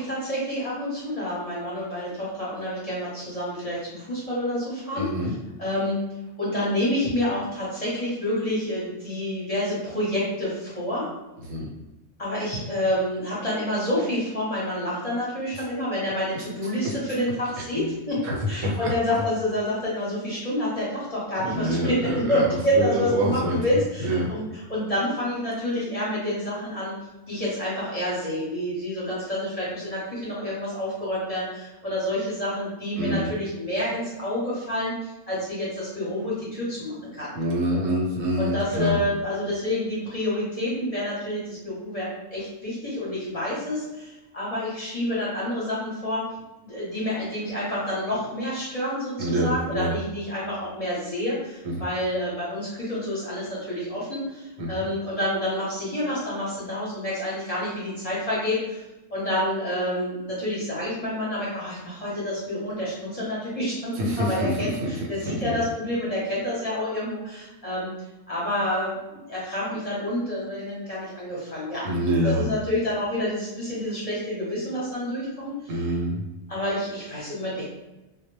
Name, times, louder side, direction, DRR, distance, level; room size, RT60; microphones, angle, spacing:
voice 1, 0.0-5.1 5.6-6.0 6.4-11.1 12.2-18.2 18.5-26.9 27.3-37.4 37.7-37.8 38.4-46.2 46.6-58.8 59.1-67.9 68.3-75.9 76.5-77.6, left 1 dB, 35° left, -8 dB, 0.7 m, -28 dB
voice 2, 4.9-5.3 11.5-11.7 16.8-16.9 17.7-17.9 18.2-18.4 21.4-23.6 24.0-24.3 33.0-33.3 37.4-39.0 49.2-49.9 51.8-51.9 54.6-54.7 64.0-64.9 65.3-65.5 71.8-72.5 75.7-76.2, right 1 dB, 80° right, -2 dB, 1.0 m, -26 dB
2.1 x 2.1 x 3.0 m, 1.0 s
omnidirectional pair, 1.3 m